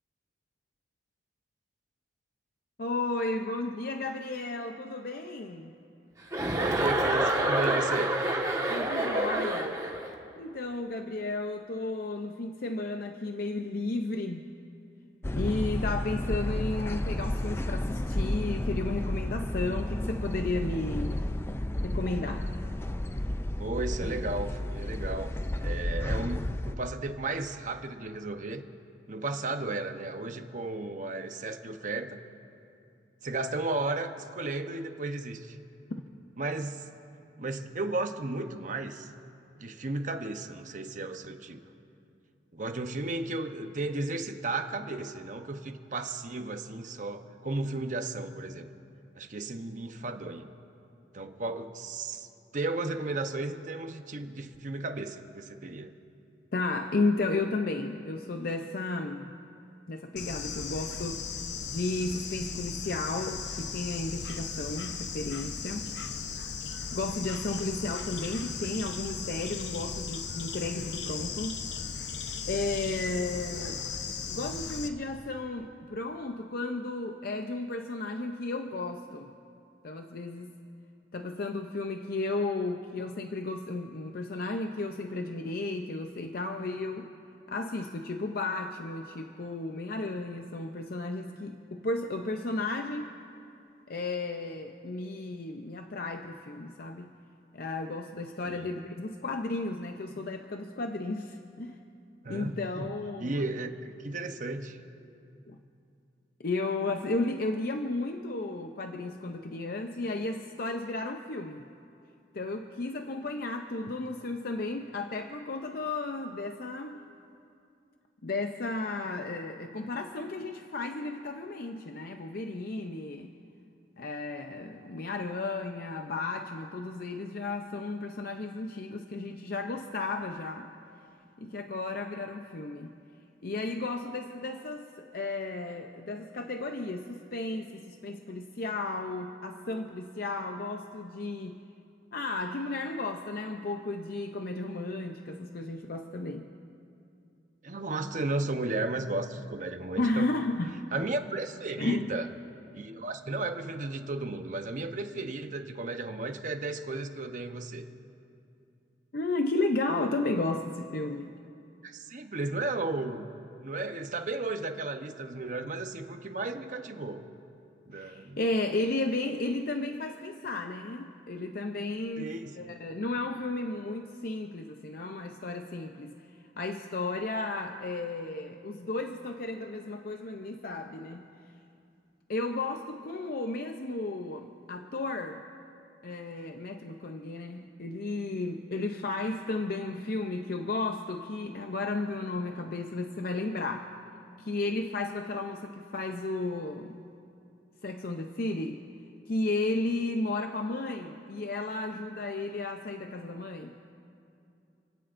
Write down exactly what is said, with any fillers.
Oi, bom dia, Gabriel. Tudo bem? Oi, Cris, tudo bem e você? Tudo jóia. Então, Gabriel, eu tô no fim de semana aqui meio livre e tava pensando em pegar uns filmes para assistir, queria uma recomendação. O que que você poderia me recomendar? Oi, isso é legal, filme é legal. É, é um, um passatempo mais rápido de resolver. No passado era, né? Hoje, com o excesso de oferta, você gasta uma hora escolhendo e depois desiste. Mas, mas eu gosto muito mais de filme cabeça, não sei se é o seu tipo. Eu gosto de um filme em que eu, eu tenha de exercitar a cabeça, e não que eu fique passivo assim, só como um filme de ação, por exemplo. Acho que esse me enfadonha. Então, qual, tem algumas recomendações em termos de tipo de filme cabeça que você teria. Tá, então eu também. Eu sou dessa dessa pegada que eu gosto de suspense policial, que tenha investigação, preferência. Gosto de ação policial também, que tem algum mistério, não gosto de entrega tudo pronto. É, Gosto de filme de ação pronto quando é de um personagem que eu gosto. Então, às vezes, tá passando um filme que eu, que eu sempre gostei, um um personagem que eu sempre admirei, que eu gostei e tal, e eu assisto, tipo Batman, tipo Homem-Aranha, são personagens que o, pers- o personagem é, me, me atrai pro filme, sabe? Ah, eu gosto da história dele, dos quadrinhos, né? Que eu sou da época dos quadrinhos. Né? E Então, é, que interessante. eu, assim, eu, li- eu lia muito quadrinhos quando criança, e aí as histórias viraram filme. Então eu quis acompanhar tudo nos filmes também, até por conta do- dessa, dessa é, é, comparação que a gente faz inevitavelmente, né? Wolverine, é, Homem-Aranha, Batman, todos eles já são personagens antigos que a gente já gostava já e que agora viraram filme. E aí gosto desse- dessas, é, dessas categorias, suspense, suspense policial, ação policial, gosto de... Ah, que mulher não gosta, né? Um pouco de comédia romântica, essas coisas a gente gosta também. Eu gosto, eu não sou mulher, mas gosto de comédia romântica. A minha preferida, e eu acho que não é a preferida de todo mundo, mas a minha preferida de comédia romântica é Dez Coisas que Eu Odeio em Você. Ah, que legal, eu também gosto desse filme. É simples, não é o, não é, está bem longe daquela lista dos melhores, mas assim, foi o que mais me cativou. Né? É, ele é bem, ele também faz pensar, né? Ele também Sim, sim. é, não é um filme muito simples, assim, não é uma história simples. A história, é, os dois estão querendo a mesma coisa, mas ninguém sabe, né? Eu gosto com o mesmo ator, é, Matthew McConaughey, né? Ele, ele faz também um filme que eu gosto, que agora não veio o nome na cabeça, mas você vai lembrar. Que ele faz com aquela moça que faz o Sex on the City, que ele mora com a mãe e ela ajuda ele a sair da casa da mãe.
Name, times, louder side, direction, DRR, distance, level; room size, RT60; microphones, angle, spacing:
voice 1, 2.8-5.7 8.7-9.8 10.4-14.4 15.3-21.2 21.8-22.5 35.9-36.0 56.5-59.3 59.9-65.9 66.9-71.6 72.5-73.8 74.3-79.3 79.8-80.5 81.1-87.1 87.5-93.1 93.9-97.1 97.5-101.8 102.3-103.4 105.5-105.6 106.4-111.6 112.3-117.1 118.2-123.3 124.0-130.7 131.4-132.9 133.4-141.6 142.1-146.5 150.0-150.9 151.8-152.1 159.1-161.3 167.9-176.2 176.6-181.3 182.3-185.4 186.0-193.9 194.4-197.0 197.8-198.8 199.3-203.7, left 2 dB, 55° left, 5 dB, 0.6 m, -33 dB
Chuckle chortle, 6.3-10.1, right 1 dB, 20° right, 1.5 m, -28 dB
voice 2, 6.6-8.2 23.6-25.3 25.6-28.6 29.1-32.2 33.2-35.6 36.4-36.9 37.4-39.1 39.6-41.6 42.5-48.7 49.2-50.5 51.1-52.3 52.5-55.9 98.4-98.7 102.2-102.9 103.2-104.8 147.6-150.3 150.9-152.3 152.7-157.8 161.8-163.3 163.6-167.2 167.9-168.4 172.2-172.8, right 2 dB, 45° right, 7 dB, 0.9 m, -34 dB
sound 1, 15.2-26.8, left 1 dB, 15° left, 0.4 m, -32 dB
Bird / Insect, 60.2-74.9, left 5 dB, 75° left, 0.9 m, -37 dB
29.0 x 16.5 x 2.6 m, 2.6 s
head